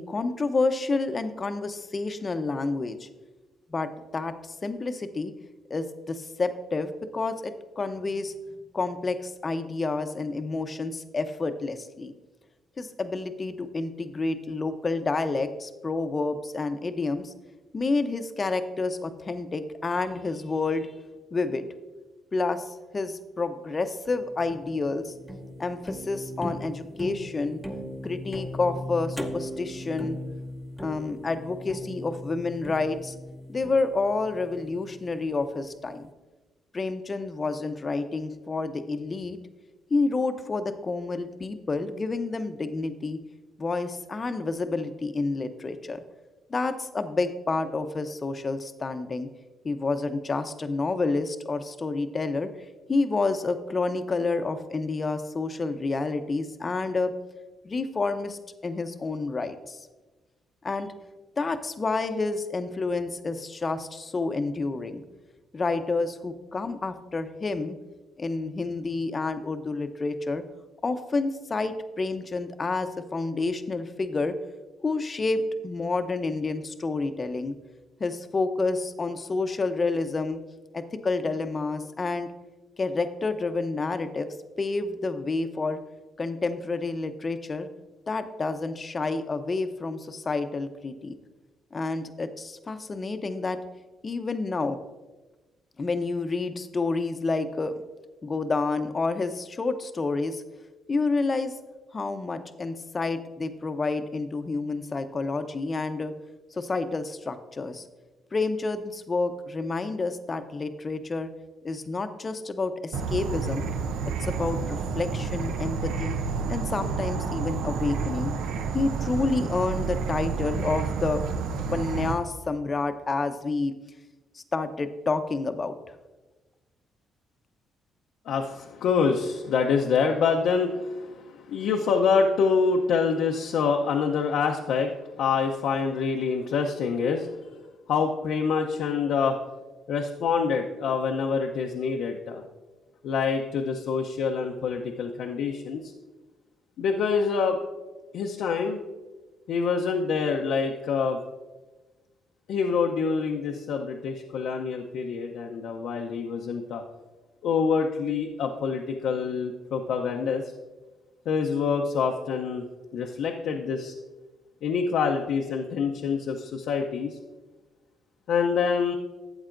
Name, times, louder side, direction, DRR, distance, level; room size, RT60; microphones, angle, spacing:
voice 1, 0.0-3.1 3.7-5.3 5.7-8.3 8.7-12.1 12.8-17.3 17.7-21.0 21.3-21.7 22.3-25.1 25.6-27.6 28.0-30.2 30.8-33.1 33.5-36.1 36.7-39.4 39.9-43.2 43.6-46.0 46.5-49.3 49.6-52.5 52.9-57.1 57.6-59.8 60.6-60.9 61.4-65.0 65.5-67.8 68.2-70.4 70.8-74.3 74.8-77.6 78.0-80.4 80.7-82.3 82.8-84.3 84.6-85.8 86.2-87.7 88.1-91.2 91.7-93.6 94.0-94.8 95.8-97.7 98.2-100.4 100.9-101.5 101.9-106.1 106.5-107.9 108.3-111.3 111.6-113.6 114.2-116.2 116.5-118.3 118.7-121.2 121.7-123.7 124.3-125.7, left 3 dB, 30° left, 9 dB, 0.7 m, -29 dB
sound 1, 24.1-35.3, equal, ahead, 0.8 m, -38 dB
Insect / Frog, 112.9-122.1, right 5 dB, 85° right, 0.6 m, -30 dB
voice 2, 128.3-137.3 137.9-139.4 139.9-142.4 143.0-145.9 146.8-147.6 148.1-148.8 149.5-151.2 152.5-156.8 157.4-160.4 161.3-162.7 162.9-163.9 164.6-167.2 168.3-168.9, left 5 dB, 75° left, 2 dB, 0.6 m, -26 dB
12.0 x 8.1 x 2.5 m, 1.2 s
cardioid pair, 90°, 0 cm